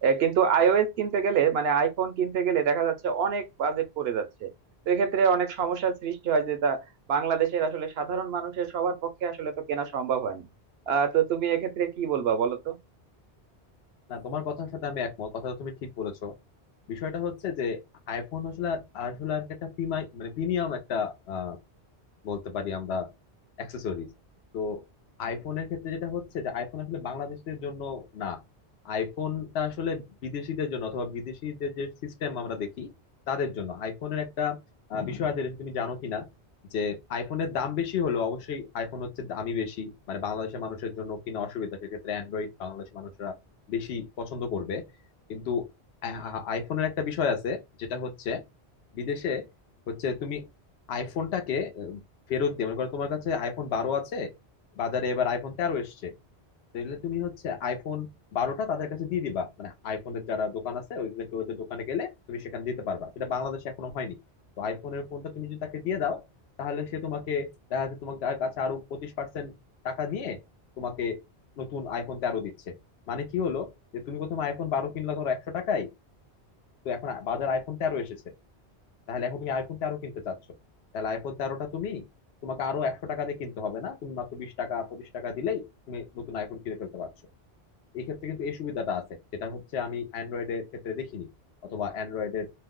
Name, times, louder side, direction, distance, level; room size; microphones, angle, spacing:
voice 1, 0.0-4.5 4.9-10.5 10.9-12.8, right 7 dB, 70° right, 0.8 m, -26 dB
voice 2, 14.1-16.4 16.9-17.8 18.1-21.6 22.2-23.1 23.6-24.1 24.5-24.8 25.2-28.4 28.8-32.9 33.3-34.6 34.9-36.3 36.7-43.4 43.7-44.9 45.3-45.7 46.0-48.4 48.9-49.5 49.9-50.5 50.9-52.0 52.3-54.3 54.7-56.1 56.7-64.2 64.6-66.2 66.6-69.5 69.8-70.4 70.8-71.2 71.6-72.8 73.1-75.9 76.8-78.2 79.1-80.4 80.9-82.0 82.4-87.1 87.9-91.3 91.6-92.5, left 6 dB, 70° left, 1.0 m, -32 dB
2.6 x 2.1 x 3.5 m
omnidirectional pair, 1.1 m